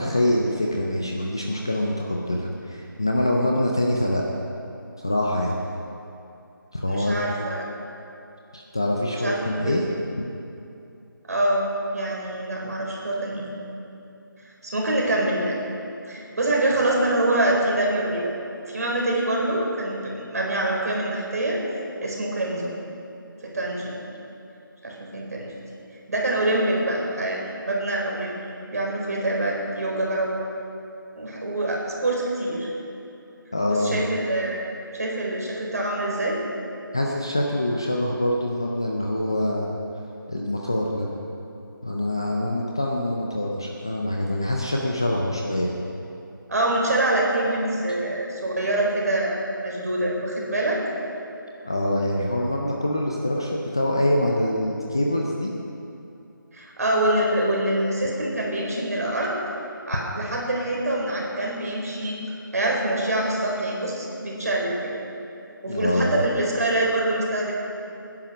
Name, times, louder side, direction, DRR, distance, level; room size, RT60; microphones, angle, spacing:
voice 1, 0.0-4.2 5.0-5.6 6.7-7.2 8.5-9.8 33.5-34.0 36.9-39.7 40.3-41.1 41.8-45.7 51.6-55.5 65.7-66.2, left 1 dB, 10° left, -1 dB, 0.4 m, -25 dB
voice 2, 6.9-7.6 9.1-9.8 11.3-13.5 14.6-15.5 16.1-18.3 18.7-21.6 22.0-22.7 23.4-24.0 24.8-25.5 26.1-28.3 28.7-30.3 31.1-32.7 33.7-34.6 34.9-36.4 46.5-50.8 56.5-59.4 59.9-62.2 62.5-65.0 65.6-67.5, right 1 dB, 45° right, -2 dB, 4.2 m, -25 dB
18.5 x 10.5 x 6.7 m, 2.7 s
figure-of-eight pair, 175°, 11 cm